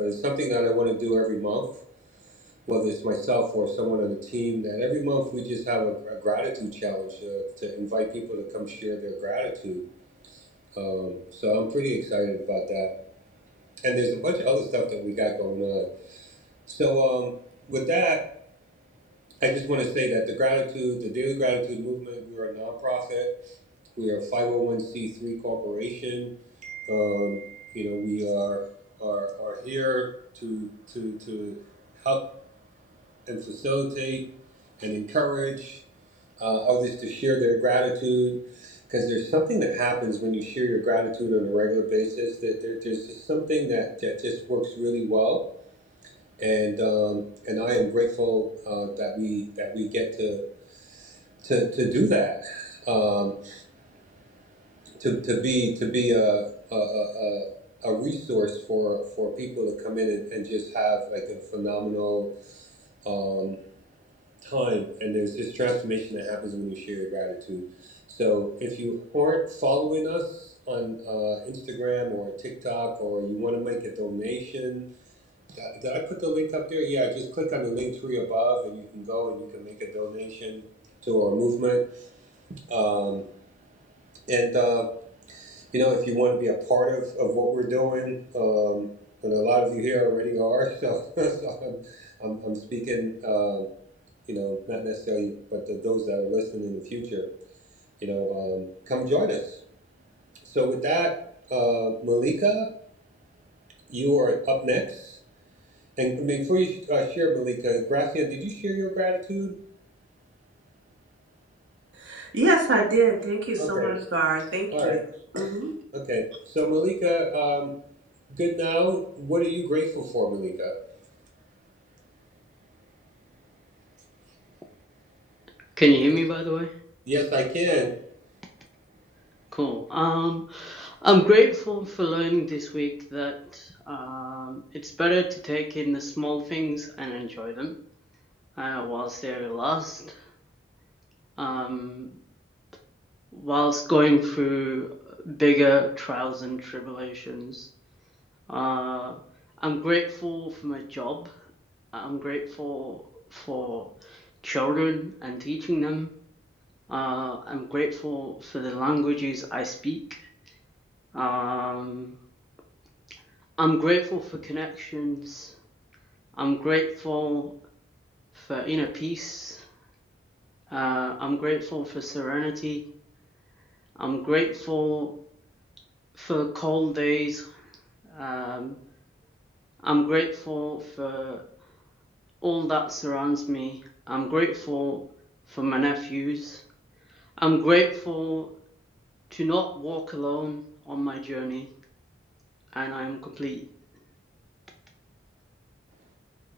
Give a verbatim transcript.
It's something that I want to do every month, whether it's myself or someone on the team, that every month we just have a, a gratitude challenge uh, to invite people to come share their gratitude. Um, so I'm pretty excited about that. And there's a bunch of other stuff that we got going on. So um, with that, I just want to say that the gratitude, the Daily Gratitude Movement, we're a nonprofit. We are a five oh one c three corporation. Um, you know, we are, are, are here to, to, to help and facilitate and encourage uh, others to share their gratitude, because there's something that happens when you share your gratitude on a regular basis. That there, there's just something that, that just works really well, and um, and I am grateful uh, that we that we get to to to do that, um, to to be to be a a, a a resource for for people to come in and, and just have like a phenomenal um, time. And there's this transformation that happens when you share your gratitude. So if you aren't following us on uh, Instagram or TikTok, or you want to make a donation, did, did I put the link up there? Yeah, just click on the link tree above and you can go and you can make a donation to our movement. Um, and, uh, you know, if you want to be a part of, of what we're doing, um, and a lot of you here already are, so, so I'm, I'm, I'm speaking, uh, you know, not necessarily, but to those that are listening in the future. You know, um, come join us. So with that, uh, Malika, you are up next. And before you uh, share, Malika, Gracian, did you share your gratitude? Yes, I did. Thank you so okay. much, Gar. Thank All you. Right. Mm-hmm. Okay, so Malika, um, good now. What are you grateful for, Malika? Can you hear me, by the way? Yes, I can. Cool. Um, I'm grateful for learning this week that um, it's better to take in the small things and enjoy them uh, whilst they last. Um, whilst going through bigger trials and tribulations. Uh, I'm grateful for my job. I'm grateful for children and teaching them. Uh, I'm grateful for the languages I speak. Um, I'm grateful for connections. I'm grateful for inner peace. Uh, I'm grateful for serenity. I'm grateful for cold days. Um, I'm grateful for all that surrounds me. I'm grateful for my nephews. I'm grateful to not walk alone on my journey, and I'm complete.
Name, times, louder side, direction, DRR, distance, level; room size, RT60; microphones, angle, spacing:
voice 1, 0.0-1.6 2.7-9.8 10.7-12.9 13.8-16.3 16.7-17.3 17.7-18.2 19.4-23.3 24.0-26.3 26.6-28.6 29.0-30.1 30.4-30.7 30.9-31.5 32.0-32.2 33.3-34.2 34.8-35.8 36.4-45.4 46.4-50.4 50.9-51.2 51.4-53.6 55.0-57.5 57.8-62.6 63.0-63.6 64.4-67.6 68.1-72.3 72.6-74.8 75.5-80.6 81.0-81.8 82.7-83.2 84.3-84.9 85.3-88.9 89.2-93.7 94.3-97.3 98.0-99.6 100.4-101.1 101.5-102.7 103.9-105.2 106.0-109.5 113.6-114.0 114.7-115.0 115.4-115.5 115.9-117.7 118.3-120.7 127.1-127.9, equal, 40° right, 1 dB, 0.7 m, -26 dB
voice 2, 112.0-115.0 115.3-115.7, right 3 dB, 75° right, 1 dB, 1.0 m, -24 dB
voice 3, 125.8-126.7 129.5-137.7 138.6-140.2 141.4-142.1 143.3-147.7 148.5-149.2 149.6-151.3 151.9-153.0 153.3-156.1 156.9-160.0 161.1-162.1 163.6-165.5 166.4-167.5 168.4-169.6 170.7-172.8 174.0-175.1 176.2-177.5 178.0-178.8 179.8-181.4 182.4-183.8 184.1-185.0 185.5-186.6 187.4-188.5 189.3-191.7 192.7-193.6, equal, ahead, 0 dB, 0.3 m, -26 dB
4.6 x 2.3 x 3.1 m, 0.65 s
head